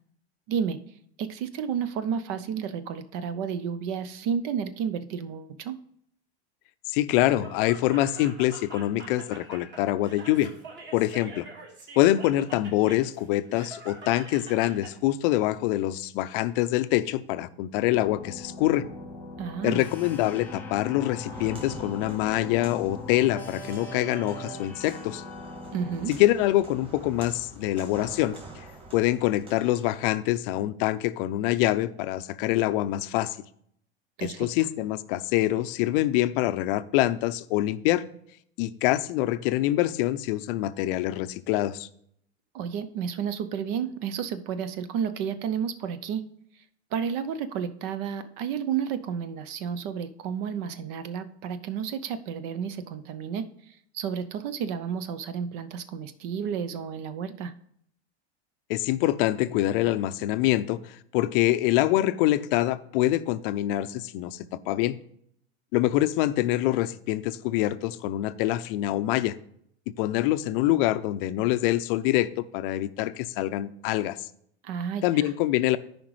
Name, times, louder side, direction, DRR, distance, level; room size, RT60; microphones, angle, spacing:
voice 1, 0.5-0.8 1.2-5.8 19.4-19.9 25.7-26.1 34.2-34.5 42.5-46.2 46.9-57.5 74.6-75.3, right 7 dB, 50° right, 12 dB, 0.6 m, -31 dB
voice 2, 6.9-10.5 10.9-11.5 12.0-18.9 19.6-25.2 26.1-28.7 28.9-33.4 34.2-38.0 38.6-41.9 58.7-65.0 65.7-69.4 70.0-74.2 75.0-75.8, left 15 dB, 55° left, 13 dB, 0.6 m, -25 dB
Laughter, 7.2-14.9, right 2 dB, 35° right, 2.1 m, -45 dB
sound 1, 17.9-26.1, left 2 dB, 5° left, 1.2 m, -40 dB
Walk footsteps, 21.2-30.0, right 2 dB, 15° right, 2.2 m, -47 dB
13.5 x 5.1 x 3.2 m, 0.69 s
hypercardioid pair, 115°, 34 cm